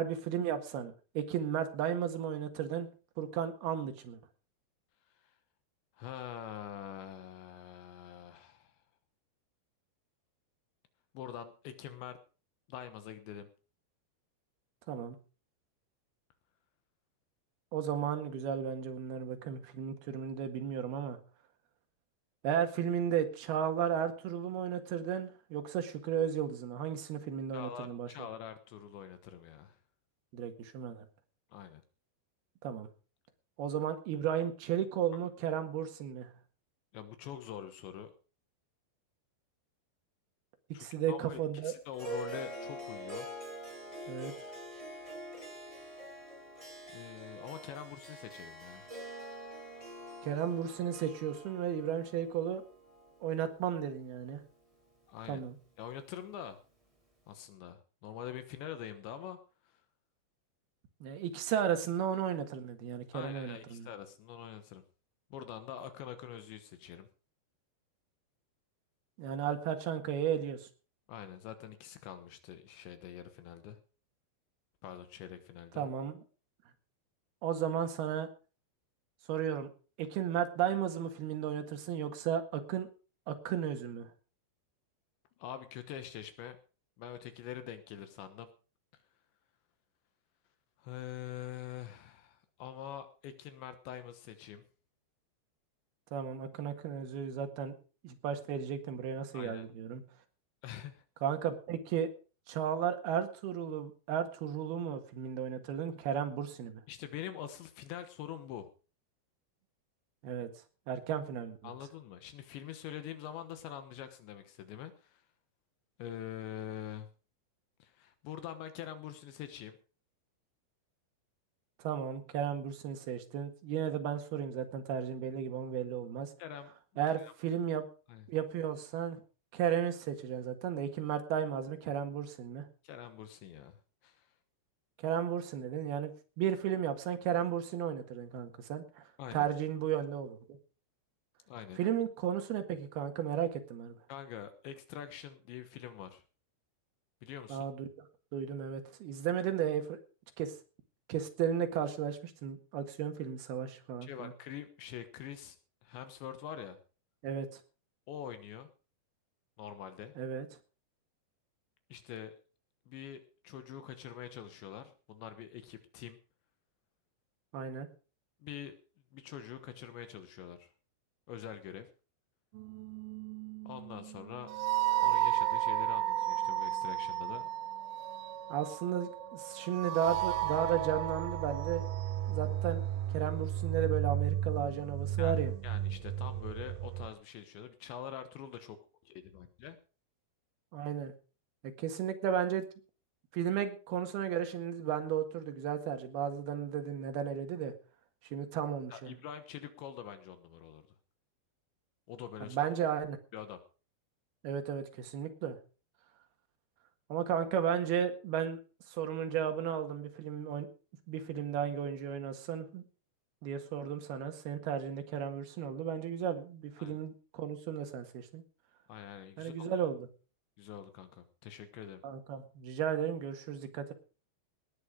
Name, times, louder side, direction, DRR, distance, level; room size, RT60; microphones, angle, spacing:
voice 1, 0.0-2.9 3.2-4.2 14.9-15.2 17.7-21.2 22.4-28.1 30.3-31.1 32.6-32.9 33.6-36.3 40.8-41.7 44.1-44.3 50.2-52.6 53.2-54.4 55.3-55.6 61.0-63.9 69.2-70.7 75.8-76.2 77.4-78.3 79.3-79.7 80.0-82.9 83.3-84.1 96.1-97.8 98.0-100.0 101.2-102.1 102.5-106.8 110.2-110.5 110.9-111.7 121.8-126.3 127.0-127.9 128.3-129.2 129.5-132.7 135.0-139.0 139.3-140.6 141.8-144.0 147.5-148.1 148.3-150.0 150.4-150.5 151.1-154.3 157.2-157.6 160.2-160.5 167.5-167.9 178.5-181.9 182.3-182.8 183.1-185.5 190.7-191.1 191.6-192.7 193.3-197.7 198.3-199.2 202.4-203.2 204.4-205.6 207.1-208.6 208.9-210.7 211.1-212.8 213.4-218.4 219.4-220.1 222.0-223.9, right 9 dB, 60° right, 6 dB, 3.5 m, -34 dB
voice 2, 5.9-8.8 11.2-12.2 12.7-13.5 27.5-29.8 31.5-31.8 36.9-38.1 40.7-43.3 46.9-48.9 55.1-55.4 55.8-56.6 57.3-59.4 59.7-59.8 63.1-64.8 65.3-67.1 71.1-73.8 74.8-75.9 85.4-86.6 87.0-88.5 90.8-94.6 99.3-99.7 100.6-101.0 106.9-108.7 111.6-115.2 116.0-117.1 117.8-119.8 126.4-126.7 127.2-127.3 128.1-128.3 132.8-134.3 139.2-139.5 141.5-141.8 144.1-146.2 147.2-147.7 154.0-155.6 155.8-156.8 158.1-158.7 159.6-160.1 161.9-162.4 162.9-166.2 168.4-168.8 169.1-170.7 171.3-171.9 173.7-174.5 175.0-177.5 185.2-185.4 185.6-188.8 189.1-189.8 198.9-200.8 202.1-202.7 203.3-203.6 216.8-217.0 218.9-219.7 220.6-222.0, left 10 dB, 75° left, 10 dB, 3.4 m, -45 dB
Harp, 41.9-54.5, right 1 dB, 5° right, 4.1 m, -46 dB
Haunted Water, 172.5-187.1, right 13 dB, 80° right, 2.2 m, -33 dB
19.0 x 9.5 x 5.1 m, 0.36 s
omnidirectional pair, 5.3 m